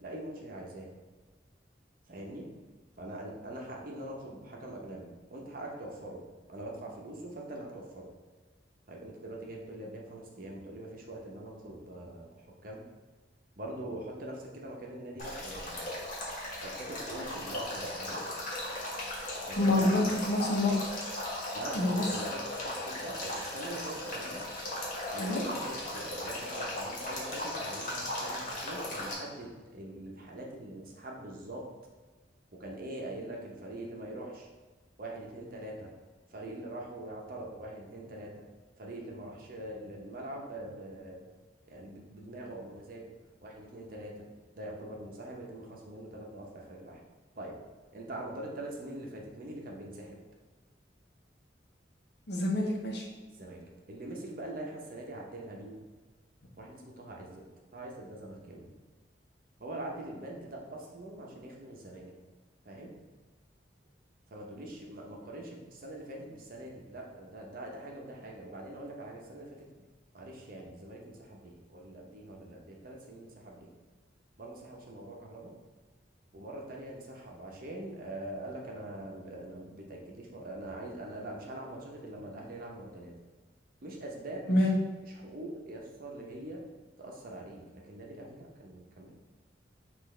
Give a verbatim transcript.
لا يموت شيء عايزاه، فاهمني؟ فانا انا حقي ان انا اطلب حكم اجنبي وانت حقك توفره، انا بدفع فلوسه فانت اللي هتوفره. طيب انت دلوقتي جاي تقول لي قبلها بخمس ايام تقول لي مفيش وقت ان انا اطلب حكام، برضه حط نفسك كده مكان النادي. هما دلوقتي في نفس الموقف. الحالات الانسحاب بالظبط، وكان ايه قايل لك الفريق اللي ما يروحش واحد اتنين تلاته، الفريق اللي راح واعترض واحد اتنين تلاته، الفريق اللي ما راحش الملعب يعني بدماغه او بمزاجه واحد اتنين تلاته، ده يعتبر منسحب يتم خصم منه ثلاث نقط في اخر الاحداث. طيب انت على مدار الثلاث سنين اللي فاتت مين اللي كان بينسحب؟ الزمالك. ماشي الزمالك. اللي مسك بقى اللائحه السنه دي عدلها مين؟ واحد اسمه طه عزت. طه عزت ده زملكاوي، هو عدل البند ده اصلا عشان يخدم الزمالك، فاهم؟ فما تقوليش ما تقارنش السنه اللي فاتت بالسنه دي، لا ده ده, ده حاجه وده حاجه. وبعدين اقول لك على حاجه، السنه اللي فاتت معلش يعني الزمالك انسحب ليه؟ ولا اللي قبليها ولا اللي قبليها؟ ثلاث سنين انسحب ليه؟ مره انسحب عشان موضوع كهرباء، ومره ثانيه انسحب عشان آه قال لك انا ما بيتاكدليش، انا عايز انا لا مش هلعب ماتشات غير لما الاهلي يلعب ثلاثه. مش اسباب مش حقوق يا اسطى اللي هي تاثر عليك، لكن النادي الاهلي كان كان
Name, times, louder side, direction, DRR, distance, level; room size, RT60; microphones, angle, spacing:
voice 1, 0.0-0.9 2.1-2.5 3.0-6.2 6.5-8.1 8.9-12.3 12.6-12.8 13.6-15.9 16.6-18.2 19.5-20.0 21.5-24.4 25.1-31.6 32.5-34.5 35.0-35.9 36.3-38.5 38.8-41.2 41.7-43.1 43.4-47.0 47.3-47.6 47.9-50.2 53.4-55.8 56.6-57.4 57.7-58.7 59.6-62.1 62.6-62.9 64.3-69.7 70.1-73.7 74.4-75.5 76.3-83.1 83.8-84.7 85.2-86.6 87.0-89.1, right 1 dB, 50° right, -1 dB, 0.8 m, -43 dB
Male speech man speaking / Stream / Trickle dribble, 15.2-29.1, left 1 dB, 45° left, 1.3 m, -37 dB
voice 2, 19.6-21.0 21.7-22.2 25.2-25.4 52.3-53.1 84.5-84.7, left 1 dB, 65° left, -1 dB, 0.9 m, -27 dB
5.9 x 2.6 x 3.2 m, 1.3 s
head